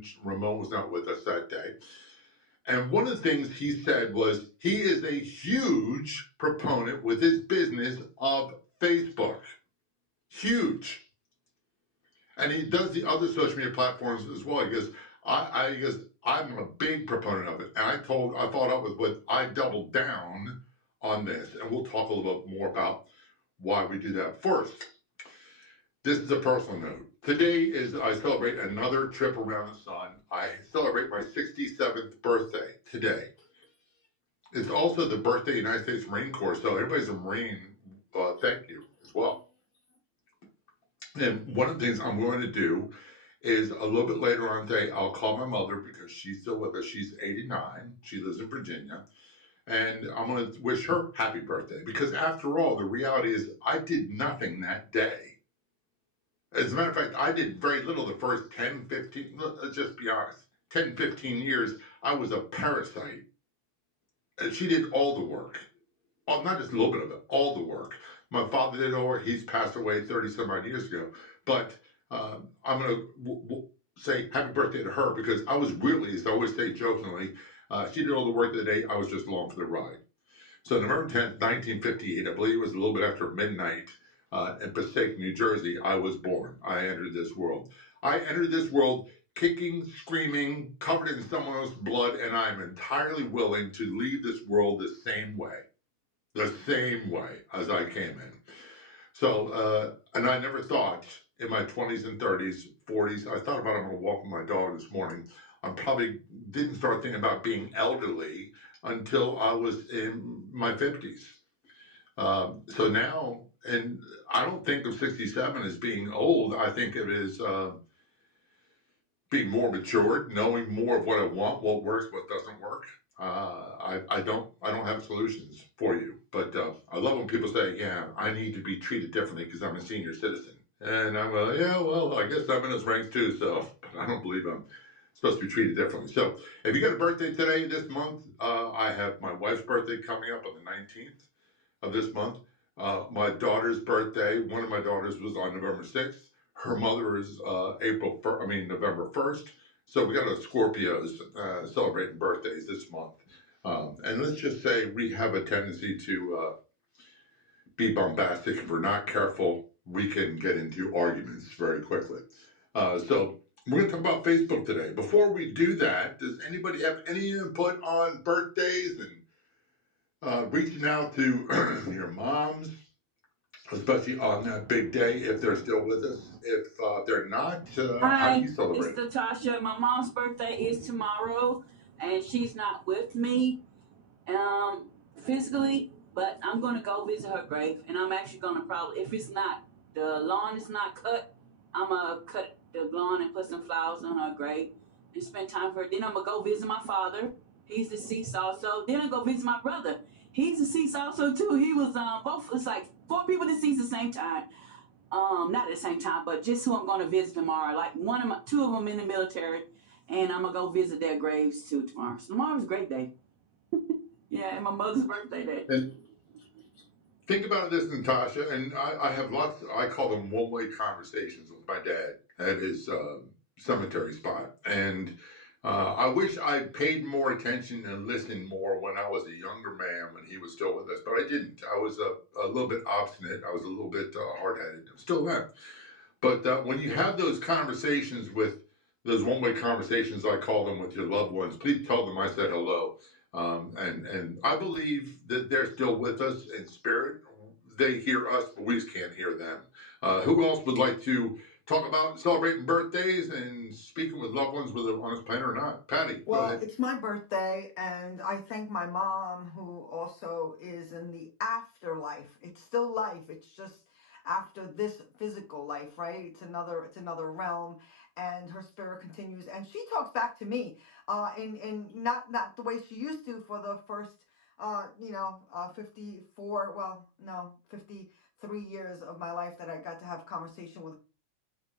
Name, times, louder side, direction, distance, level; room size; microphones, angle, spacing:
voice 1, 0.0-2.2 2.6-9.5 10.3-11.0 12.4-20.5 21.0-23.0 23.6-24.9 25.2-25.7 26.0-33.3 34.5-38.6 39.1-39.3 41.0-49.3 49.7-55.3 56.5-60.3 60.7-63.2 64.4-65.7 66.3-71.8 72.1-73.6 74.0-80.0 80.3-84.0 84.3-89.0 89.4-95.6 96.3-111.3 111.7-117.8 119.3-130.5 130.8-134.9 135.2-141.1 141.8-142.4 142.8-146.2 146.6-149.4 149.9-153.4 153.6-156.5 157.0-157.1 157.8-159.6 159.9-162.5 162.7-163.4 163.7-169.2 170.2-172.8 173.6-178.9 215.7-215.8 217.3-222.1 222.4-223.2 223.6-234.8 235.1-238.6 239.0-256.5, left 2 dB, 55° left, 1.4 m, -30 dB
voice 2, 178.0-178.4 178.7-181.6 182.0-183.5 184.3-184.9 185.2-189.6 189.9-191.2 191.7-192.5 192.7-194.7 195.1-197.3 197.7-202.8 203.1-204.8 205.1-209.6 209.9-213.1 213.7-213.8 214.3-215.7, right 6 dB, 85° right, 1.3 m, -30 dB
voice 3, 256.3-274.1 274.6-278.0 278.4-281.0, left 5 dB, 75° left, 1.6 m, -36 dB
6.7 x 2.9 x 2.5 m
omnidirectional pair, 3.4 m